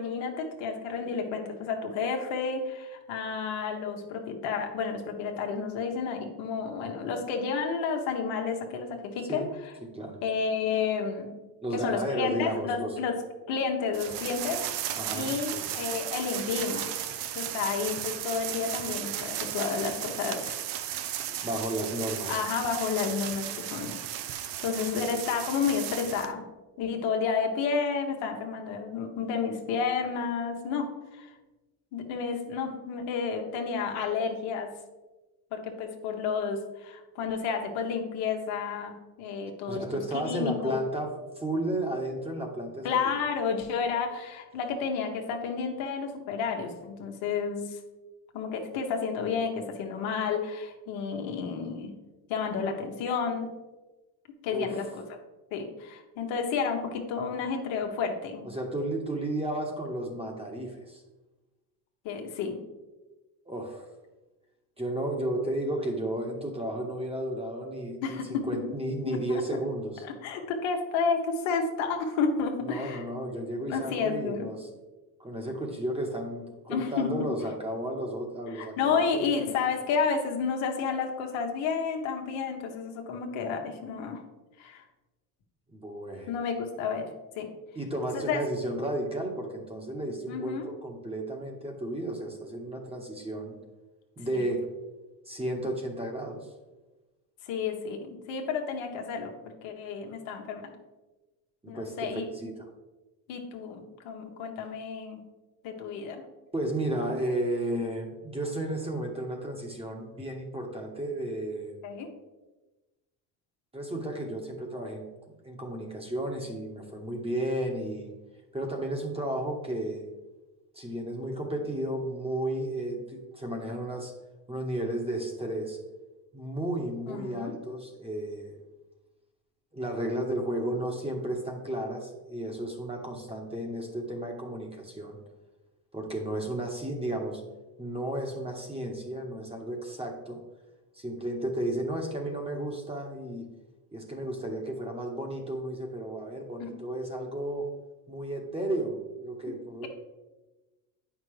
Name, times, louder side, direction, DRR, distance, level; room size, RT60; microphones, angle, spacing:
voice 1, 0.0-9.5 10.2-11.3 11.7-13.2 13.5-16.9 17.3-20.6 22.2-23.9 24.3-26.4 26.8-31.3 31.9-34.7 35.5-39.8 40.3-40.8 42.8-47.8 48.3-51.9 52.3-53.5 54.4-55.0 55.5-58.5 62.0-62.6 68.0-68.8 69.1-69.4 70.0-73.0 73.7-74.5 76.7-77.3 78.5-84.2 84.6-84.8 86.3-87.5 88.1-88.4 90.3-90.7 94.3-94.4 97.4-99.3 99.6-100.6 101.7-102.2 103.3-105.2 105.6-106.2 111.8-112.1 127.1-127.5 146.6-146.7 149.5-149.6, left 5 dB, 70° left, 3 dB, 1.4 m, -31 dB
voice 2, 9.8-10.2 11.6-12.9 14.9-15.7 21.4-22.4 39.7-43.0 54.5-54.8 58.4-61.0 63.5-63.9 64.8-70.0 72.6-74.7 75.2-79.3 85.7-86.3 87.7-93.5 94.2-94.7 95.2-96.5 101.6-102.7 106.5-111.8 113.7-115.1 115.4-118.1 118.5-120.1 120.7-124.1 124.5-125.8 126.3-128.6 129.7-135.2 135.9-137.4 137.8-140.4 140.9-143.5 143.9-147.7 148.1-149.9, right 1 dB, 10° right, 2 dB, 1.3 m, -33 dB
sound 1, 13.9-26.3, right 11 dB, 70° right, 0.8 m, -35 dB
8.4 x 5.9 x 3.3 m, 1.1 s
supercardioid pair, 95°, 49 cm